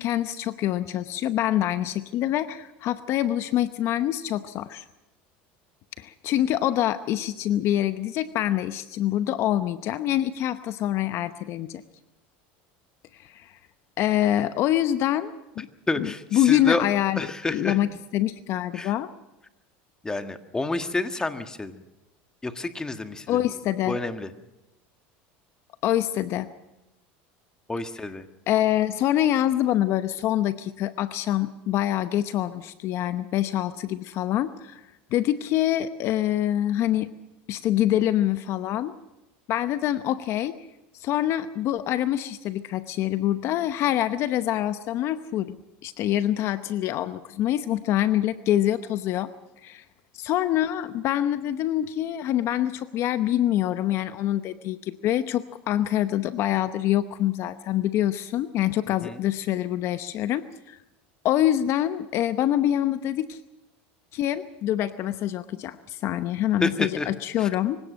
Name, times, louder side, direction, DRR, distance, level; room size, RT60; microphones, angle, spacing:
voice 1, 0.0-4.8 6.0-11.8 13.1-13.5 14.0-15.7 16.0-17.2 17.5-19.1 23.3-24.0 25.8-26.5 28.5-34.8 35.1-37.1 37.5-38.9 39.5-40.7 41.0-45.6 45.8-49.3 49.6-49.8 50.1-60.8 61.2-63.4 64.1-67.8, left 12 dB, 50° left, 12 dB, 0.9 m, -25 dB
voice 2, 15.6-16.8 17.2-17.8 18.7-18.9 20.0-21.8 22.4-23.4 23.9-24.3 27.7-28.3 58.9-59.2 66.6-67.1 67.4-67.5, left 2 dB, 10° left, 8 dB, 1.6 m, -29 dB
24.0 x 17.5 x 6.4 m, 0.97 s
supercardioid pair, 115°, 6 cm